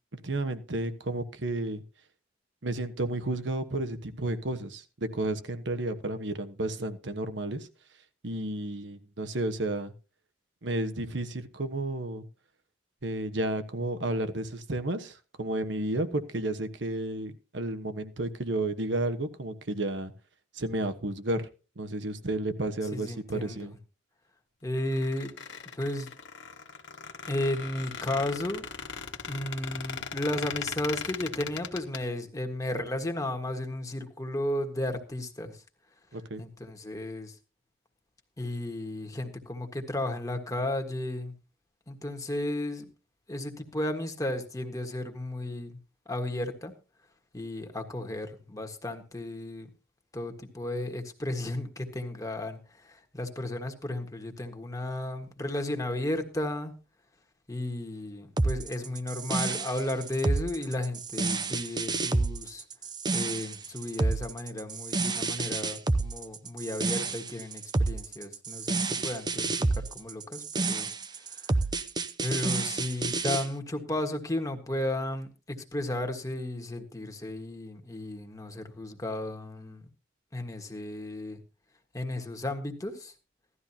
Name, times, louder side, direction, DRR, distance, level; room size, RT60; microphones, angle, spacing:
voice 1, 0.2-1.8 2.6-4.8 5.1-7.7 8.2-9.9 10.6-12.2 13.0-20.1 20.5-21.5 21.8-23.8 36.1-36.4, right 2 dB, 70° right, 10 dB, 1.3 m, -32 dB
voice 2, 22.9-23.7 24.6-25.3 25.7-26.1 27.3-28.7 29.3-35.6 36.4-37.3 38.4-41.3 41.9-42.9 43.3-45.8 46.1-46.7 47.3-49.7 50.1-56.7 57.5-62.6 63.1-70.9 71.3-71.6 72.2-79.9 80.3-81.4 81.9-83.1, left 1 dB, 20° left, 4 dB, 1.6 m, -34 dB
Squeak, 24.8-32.0, left 6 dB, 75° left, 1.5 m, -39 dB
sound 1, 58.4-73.5, right 3 dB, 20° right, 0.6 m, -29 dB
16.5 x 12.5 x 2.9 m, 0.33 s
head